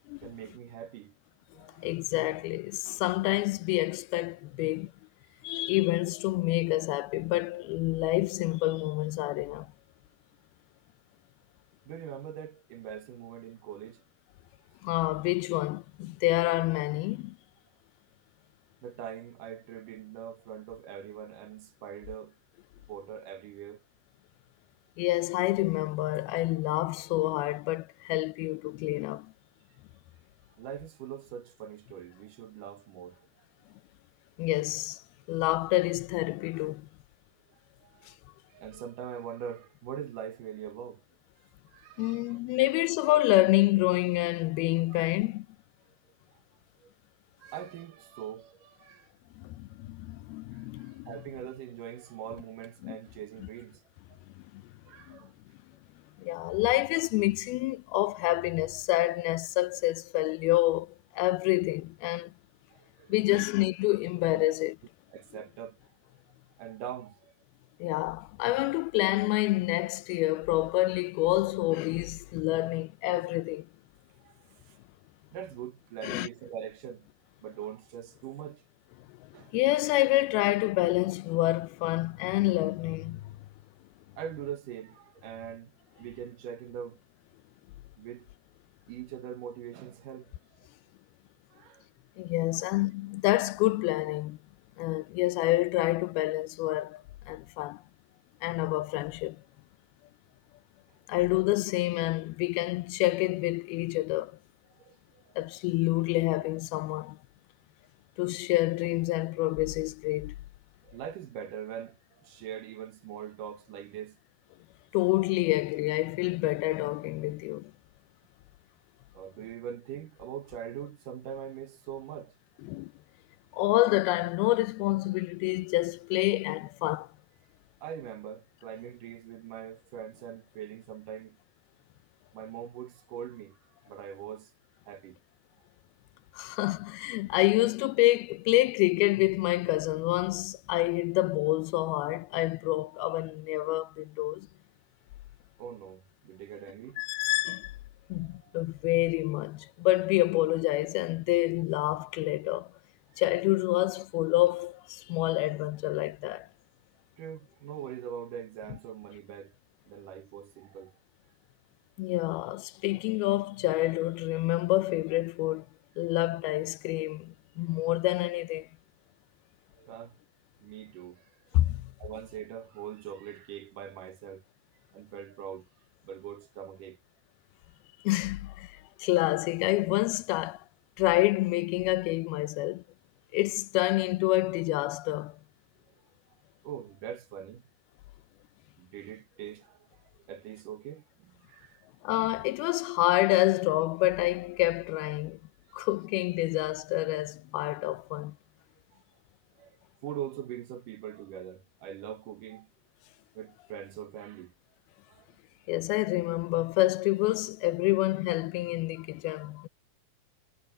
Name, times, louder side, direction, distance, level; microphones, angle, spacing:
voice 1, 0.2-1.2 1.5-1.9 11.9-14.0 18.8-22.3 22.9-23.8 30.6-33.3 33.7-33.8 37.8-38.2 38.5-41.0 41.7-42.4 46.8-46.9 47.4-49.1 50.5-53.8 54.1-54.2 54.8-55.3 62.7-63.5 64.3-64.5 65.1-65.9 66.6-67.3 74.2-74.3 74.6-74.8 75.3-77.1 77.4-78.6 79.3-79.6 84.2-87.0 88.0-88.3 88.9-90.4 91.5-91.8 92.5-92.7 104.8-105.3 110.8-114.2 119.1-122.3 127.8-131.4 132.3-133.6 133.9-134.5 134.9-135.2 145.6-147.0 148.2-148.6 153.1-153.2 157.2-159.6 159.9-161.0 169.8-170.2 170.6-171.3 172.0-174.4 174.9-175.7 176.0-177.0 185.9-186.0 186.6-187.6 188.8-191.9 195.7-195.8 199.6-199.8 200.0-202.7 203.4-204.5 205.1-205.3, right 9 dB, 65° right, 2.6 m, -42 dB
voice 2, 1.6-4.9 5.4-9.7 14.8-17.4 25.0-29.3 34.4-35.0 35.3-36.9 42.0-45.5 49.4-51.1 52.8-53.0 54.4-54.6 55.1-55.2 56.2-62.3 63.1-64.8 67.8-73.7 76.0-76.3 79.2-83.4 92.2-94.4 94.8-97.8 98.4-99.4 101.1-104.3 105.4-107.2 108.2-110.4 114.9-117.7 122.7-122.9 123.5-127.1 136.3-144.5 147.0-147.8 148.1-152.7 153.2-156.5 162.0-165.7 166.0-168.7 171.5-171.9 178.0-180.6 181.0-182.8 183.3-185.4 192.0-195.4 195.7-198.4 205.7-209.7, left 18 dB, 80° left, 2.5 m, -28 dB
omnidirectional pair, 4.5 m